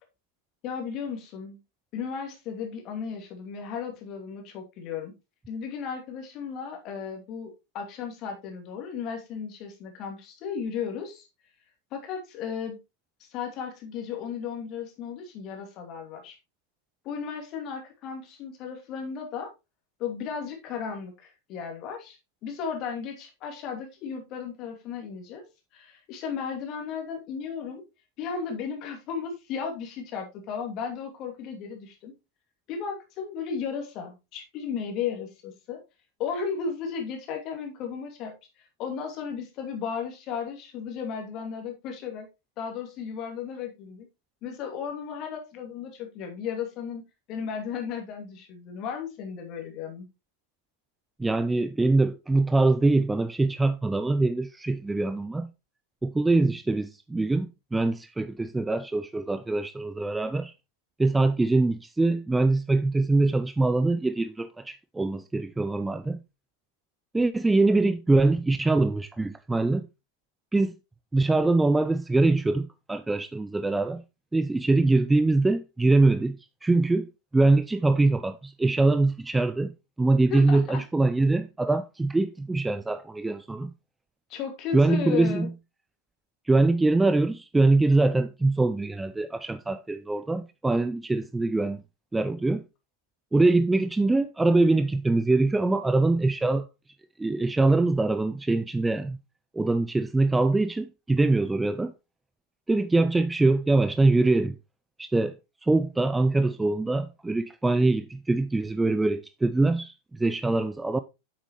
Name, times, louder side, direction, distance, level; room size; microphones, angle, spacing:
voice 1, 0.6-1.6 1.9-5.1 5.5-11.3 11.9-12.8 13.2-16.4 17.0-19.5 20.0-25.4 25.7-27.8 28.2-32.2 32.7-35.8 36.2-42.3 42.6-44.1 44.4-47.0 47.3-50.1 80.3-80.8 84.3-85.5, left 6 dB, 40° left, 2.6 m, -35 dB
voice 2, 51.2-55.5 56.0-60.5 61.0-66.2 67.1-69.9 70.5-70.7 71.1-74.0 74.3-76.4 76.6-79.7 80.0-83.7 84.7-85.5 86.5-91.8 92.1-92.6 93.3-96.7 97.2-99.2 99.5-101.9 102.7-104.5 105.0-105.4 105.6-111.0, right 2 dB, 10° right, 0.4 m, -23 dB
8.6 x 7.4 x 3.1 m
figure-of-eight pair, 90°, 0 cm